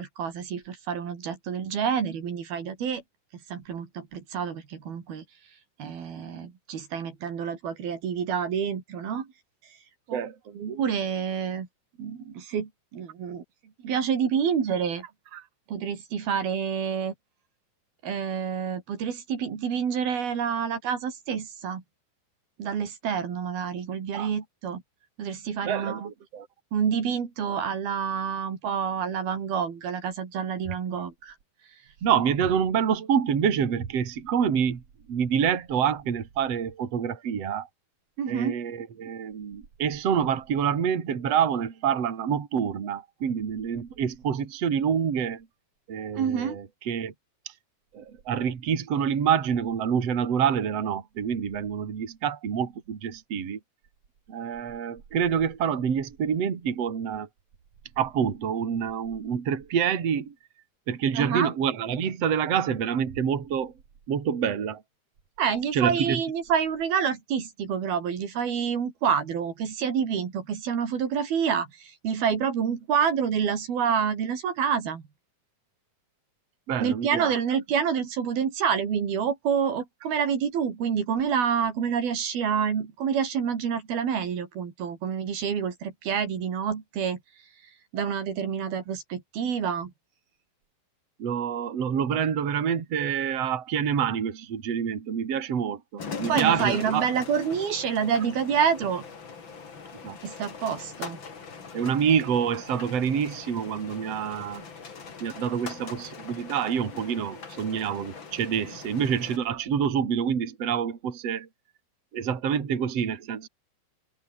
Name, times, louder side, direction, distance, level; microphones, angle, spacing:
voice 1, 0.0-3.0 3.5-5.2 5.8-9.3 10.1-10.2 10.6-11.7 12.0-13.4 13.8-15.1 15.7-17.1 18.0-21.8 22.6-24.8 25.2-26.1 26.7-31.3 38.2-38.6 46.1-46.6 61.2-61.5 65.4-75.0 76.8-87.2 87.9-89.9 96.3-99.1 100.2-101.2, right 7 dB, 75° right, 5.2 m, -28 dB
voice 2, 10.1-10.5 15.3-15.4 24.1-24.3 25.6-26.5 32.0-34.8 35.1-37.7 38.3-45.5 45.9-47.1 47.5-47.6 47.9-53.6 54.3-57.3 58.0-60.3 60.9-63.7 64.1-64.8 65.7-66.2 76.7-77.3 91.2-97.1 100.0-100.2 101.7-104.7 105.2-111.5 112.1-113.5, right 8 dB, 45° right, 3.4 m, -27 dB
sound 1, 96.0-109.4, left 5 dB, 35° left, 3.0 m, -41 dB
omnidirectional pair, 4.4 m